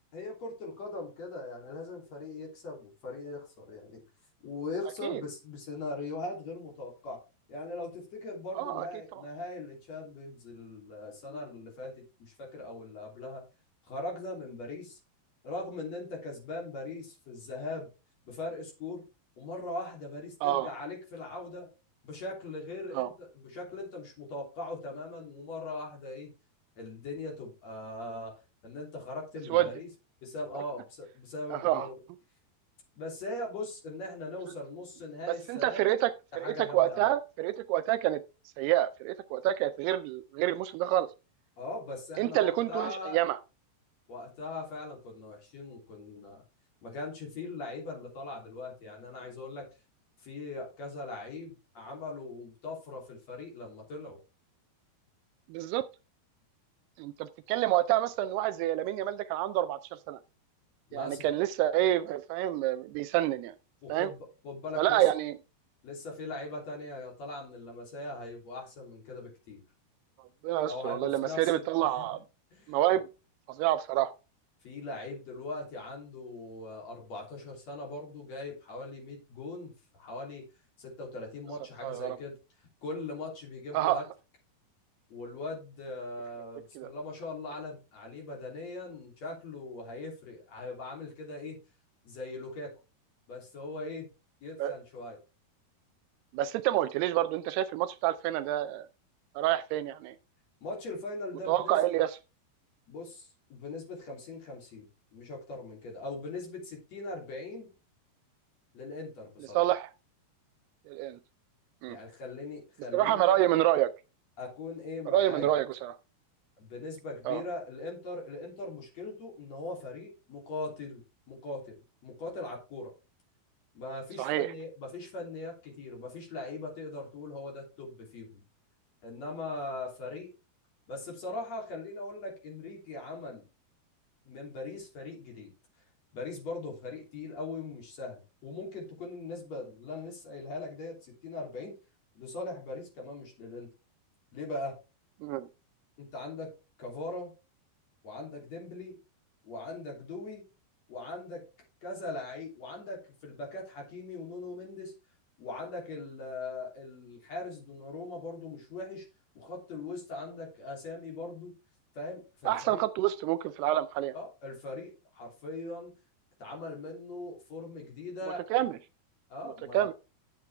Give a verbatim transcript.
هي كرة القدم كده يعني، لازم فريق يكسب وفريق يخسر يعني، ويخسر اكيد. بس بسيناريوهات غير متوقعة. يعني لو تفتكر برضو اه اكيد نهائي طبعا. نهائي التشامبيونز السنة اللي فاتت، مش فاكر أو اللي قبلها، خرجنا من باريس رغم إن أنت كسبان باريس في الذهاب بفرق سكور، ومرة واحدة باريس ترجع اه عليك في العودة بشكل غير اه أنت بشكل أنت مش متوقعه تماما، ومرة واحدة إيه الدنيا تبقى ان انت خرجت من اسود. باريس بسبب اه بس- بسبب اه التعادل. بس هي بص، ان احنا نوصل نص نهائي بس انت السنه دي فرقتك ده حاجه فرقتك جامده قوي. وقتها فرقتك وقتها كانت سيئه، فرقتك وقتها كانت غير غير الموسم ده خالص. اه بس احنا انت اللي كنت وحش وقتها ايامها. وقتها فعلا كنا وحشين، وكنا ما كانش فيه اللعيبه اللي طالعه دلوقتي. يعني انا عايز اقول لك في كذا لعيب عملوا طفره في الفريق لما طلعوا. بالظبط. انت بتتكلم وقتها مثلا واحد زي لامين يامال ده كان عنده اربعتاشر سنه، يعني مثلا كان لسه ايه فاهم، بيسنن يعني. فاهم. وخد خد بالك فلا لسه يعني لسه في لعيبه تانية طالعه من اللمسيه هيبقوا احسن من كده بكتير، ربنا او يستر والله، هيبقوا في لما السيدة دي نفس بتطلع مواهب فظيعه بصراحه. في لعيب دلوقتي عنده اربعتاشر سنة برضه جايب حوالي مية جون في حوالي ستة وتلاتين ماتش حاجة ستار يا زي رب. كده، كل ماتش بيجيب له اه هاتريك. والواد آه، بسم كده. الله ما شاء الله على عليه بدنيا، شكله هيفرق، هيبقى عامل كده ايه زي لوكاكو، بس هو ايه يتخن شوية. بس انت ما قلتليش برضو، انت شايف الماتش بتاع الفينال ده رايح فين يعني؟ ماتش الفاينل ده متوقع ايه بنسبة اللي يحصل؟ بص بنسبة خمسين خمسين مش اكتر من كده، او بنسبة ستين اربعين للانتر بصراحة. لصالح الانتر. مم. يعني خليني بصراحه انا خليني رايي من رايك، اكون ايه رايي من رايك محايد. بصراحه. بنسبه اه. كبيره الانتر الانتر مشكلته ان هو فريق مقاتل مقاتل مقاتل على الكوره. ما فيش صحيح. فني ما فيش فنيات كتير، ما فيش لعيبه تقدر تقول هو ده التوب فيهم، انما فريق. بس بصراحه خليني اقول لك انريكي عمل من باريس فريق جديد. باريس برضه فريق تقيل قوي ومش سهل، وممكن تكون النسبه اللي انا لسه قايلها لك ديت ستين اربعين لصالح باريس كمان مش للانتر. ليه بقى؟ مم. انت عندك كافارا، وعندك ديمبلي، وعندك دوي، وعندك كذا لعيب، وعندك في الباكات حكيمي ونونو مينديس، وعندك ال- الحارس دوناروما برضو مش وحش، وخط الوسط عندك اسامي برضو. فاهم؟ احسن فالفريق خط وسط ممكن في العالم حاليا. اه الفريق حرفيا اتعمل منه فورم جديده. متكامل. اه ما متكامل.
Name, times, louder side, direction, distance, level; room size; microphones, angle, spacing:
voice 1, 0.1-4.0 4.4-7.2 7.5-13.4 13.9-15.0 15.4-17.9 18.2-19.0 19.4-21.7 22.0-26.3 26.8-28.3 28.6-29.9 30.2-32.0 33.0-36.0 36.3-37.1 41.6-43.2 44.1-46.4 46.8-49.6 50.2-54.2 60.9-61.3 63.8-64.2 64.4-65.0 65.8-69.6 70.7-71.5 72.0-72.1 72.5-72.7 74.6-79.7 80.0-80.5 80.8-82.3 82.8-84.0 85.1-91.6 92.0-92.7 93.3-94.1 94.4-95.2 100.6-101.8 102.9-107.7 108.7-109.6 111.9-113.3 114.4-115.5 116.6-121.8 122.0-122.9 123.7-128.4 129.0-130.3 130.9-133.5 134.3-135.5 136.1-141.8 142.1-143.7 144.3-144.8 146.0-146.5 146.8-147.3 148.0-149.0 149.4-150.5 150.9-151.4 151.8-154.9 155.4-159.1 159.4-161.5 161.9-162.8 164.1-165.9 166.4-168.7 169.3-169.9, left 2 dB, 45° left, 4.0 m, -40 dB
voice 2, 8.6-8.9 9.1-9.2 20.4-20.7 22.9-23.1 29.5-29.7 31.5-31.9 35.3-38.2 38.6-41.1 42.2-43.4 55.5-55.9 57.0-59.8 60.1-60.2 60.9-63.6 63.9-64.1 64.8-65.4 70.4-72.2 72.7-73.1 73.5-74.1 81.8-82.2 83.7-84.0 86.8-86.9 94.6-94.7 96.3-98.9 99.4-100.2 101.5-102.2 109.5-109.9 110.9-111.2 111.8-112.0 112.9-113.9 115.1-115.9 117.3-117.4 124.2-124.5 145.2-145.5 162.5-164.1 168.5-168.8 169.4-169.9, right 14 dB, 80° right, 2.5 m, -28 dB
10.5 x 7.4 x 3.4 m
omnidirectional pair, 4.7 m